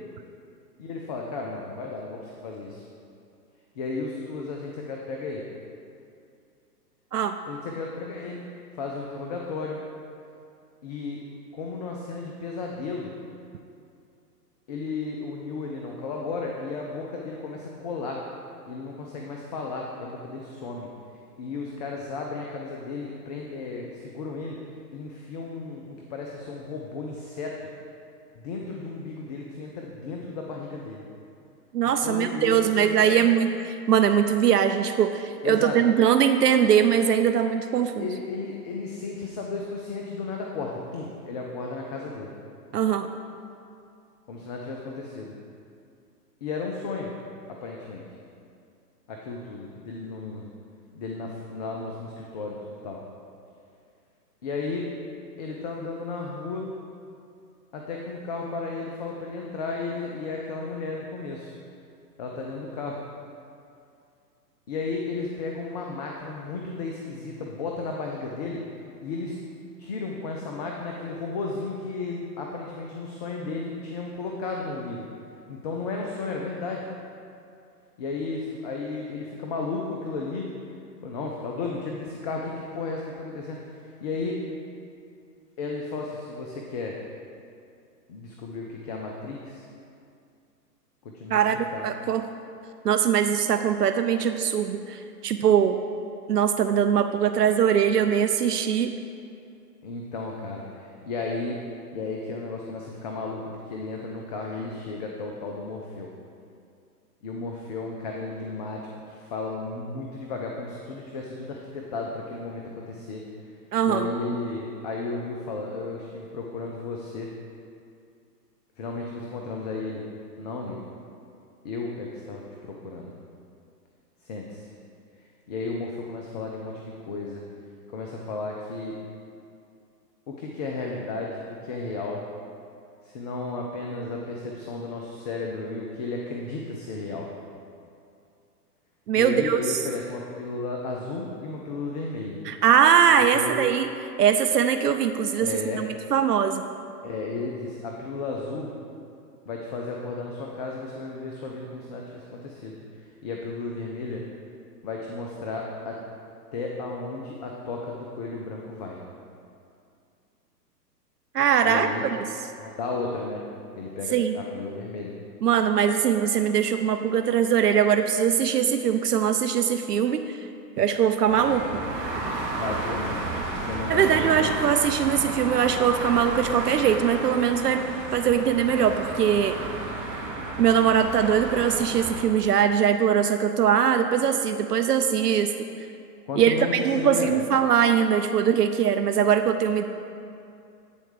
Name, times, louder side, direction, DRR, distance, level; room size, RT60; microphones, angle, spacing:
voice 1, 0.8-2.8 3.8-5.4 7.5-8.4 8.7-9.8 10.8-11.2 11.5-13.1 14.7-18.2 18.7-20.9 21.4-24.6 24.9-27.7 28.3-31.0 31.9-33.2 35.4-35.9 38.0-42.3 44.3-45.3 46.4-47.1 47.6-48.0 49.1-50.5 50.9-53.0 54.4-54.9 55.4-56.7 57.7-61.5 62.2-63.0 64.7-68.6 69.0-69.4 69.8-75.1 75.5-76.9 78.0-80.5 81.0-84.4 85.6-87.0 88.1-89.6 91.0-91.9 99.8-101.6 101.9-106.1 107.2-113.2 113.8-117.3 118.8-120.0 120.4-120.8 121.6-123.1 124.2-124.7 125.5-127.4 127.9-129.0 130.3-132.2 133.0-137.3 139.1-142.4 143.3-143.6 145.4-145.9 147.0-148.7 149.5-154.2 154.8-156.0 156.5-159.0 161.6-162.1 162.6-163.4 163.8-165.2 172.5-173.3 173.6-174.6 186.3-187.4, left 3 dB, 25° left, 0 dB, 0.5 m, -34 dB
voice 2, 31.7-38.1 42.7-43.1 91.3-92.2 92.8-95.8 96.3-98.9 113.7-114.1 139.1-139.8 142.5-143.9 144.2-145.5 145.7-146.6 161.3-161.9 164.1-164.4 165.4-170.4 170.8-171.8 173.9-179.6 180.6-185.5 186.4-189.8, right 8 dB, 70° right, 8 dB, 0.6 m, -21 dB
sound 1, 171.3-182.2, right 2 dB, 25° right, 1.6 m, -32 dB
8.9 x 4.5 x 6.5 m, 2.5 s
hypercardioid pair, 125°, 49 cm